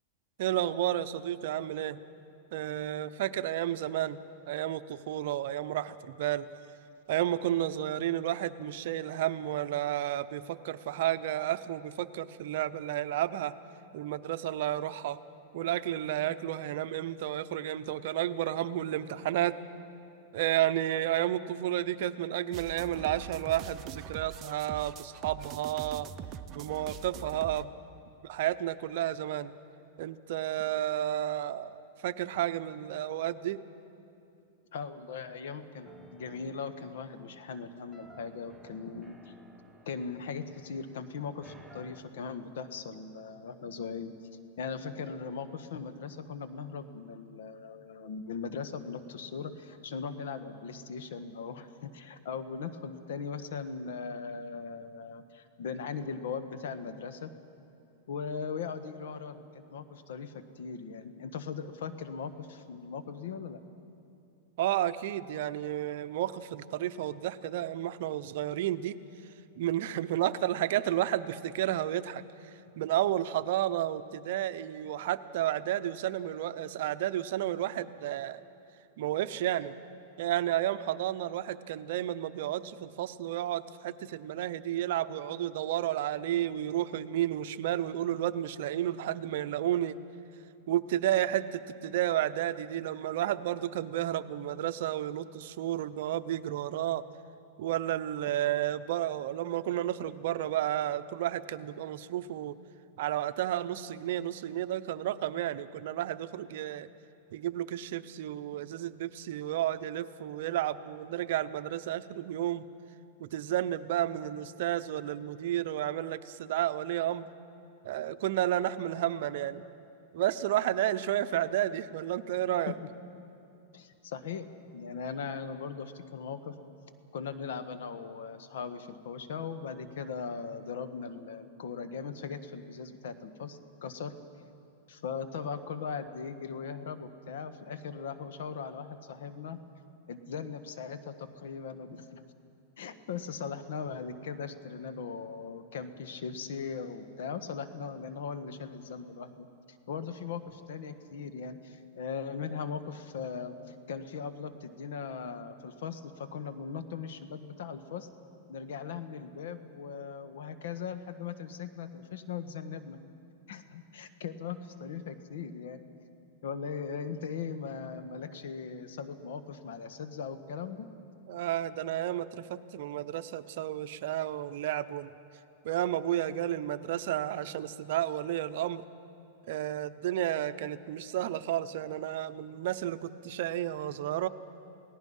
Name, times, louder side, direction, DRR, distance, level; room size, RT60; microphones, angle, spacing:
voice 1, 0.4-2.0 2.5-4.2 4.5-6.5 7.1-13.5 13.9-15.2 15.5-19.6 20.3-26.1 26.5-27.8 28.2-29.5 30.0-33.6 64.6-69.0 69.6-72.2 72.8-78.4 79.0-79.7 80.2-90.0 90.7-97.0 97.6-102.5 103.0-106.9 107.3-112.7 113.2-117.3 117.8-119.6 120.1-122.7 171.3-175.1 175.6-178.8 179.5-184.3, right 12 dB, 65° right, 12 dB, 0.7 m, -31 dB
sound 1, 22.5-27.6, right 9 dB, 35° right, 0.7 m, -43 dB
voice 2, 34.7-39.3 39.8-44.1 44.6-57.3 58.1-59.4 59.7-63.6 122.7-122.8 123.7-124.4 124.7-126.6 127.1-134.1 134.9-139.6 140.1-142.2 142.8-158.1 158.5-163.0 163.5-165.8 166.4-170.9, left 6 dB, 75° left, 9 dB, 1.4 m, -39 dB
sound 2, 35.8-42.0, equal, ahead, 1.2 m, -56 dB
28.5 x 18.0 x 5.6 m, 2.7 s
hypercardioid pair, 140°, 0 cm